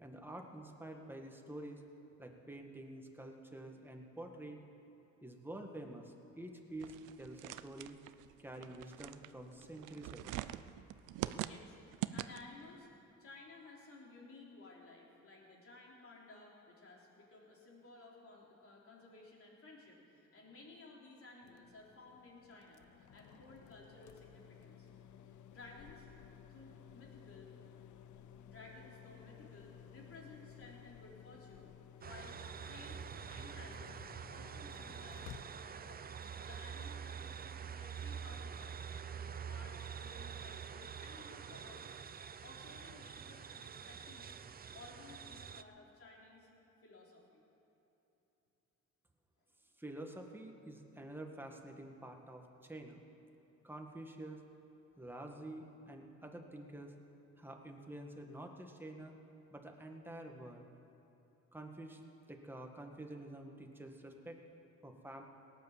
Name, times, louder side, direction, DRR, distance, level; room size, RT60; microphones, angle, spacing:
voice 1, 0.0-1.8 2.2-4.6 5.2-8.0 8.4-10.4 49.8-53.0 53.6-54.4 55.0-56.9 57.4-59.1 59.5-60.7 61.5-62.0 62.3-64.4 64.8-65.2, right 1 dB, 5° right, 2 dB, 1.7 m, -48 dB
sound 1, 6.8-12.6, right 14 dB, 90° right, 0.5 m, -44 dB
voice 2, 11.4-12.9 13.2-24.9 25.3-26.1 26.5-27.5 28.4-31.7 32.0-32.4 32.6-34.0 34.3-36.1 36.3-38.9 39.2-41.9 42.4-44.4 44.7-46.5 46.8-47.4, left 3 dB, 45° left, -2 dB, 3.7 m, -56 dB
sound 2, 21.4-36.6, left 9 dB, 75° left, 0.7 m, -57 dB
sound 3, 32.0-45.6, right 7 dB, 30° right, 0.5 m, -46 dB
18.0 x 9.7 x 7.3 m, 3.0 s
cardioid pair, 90°, 30 cm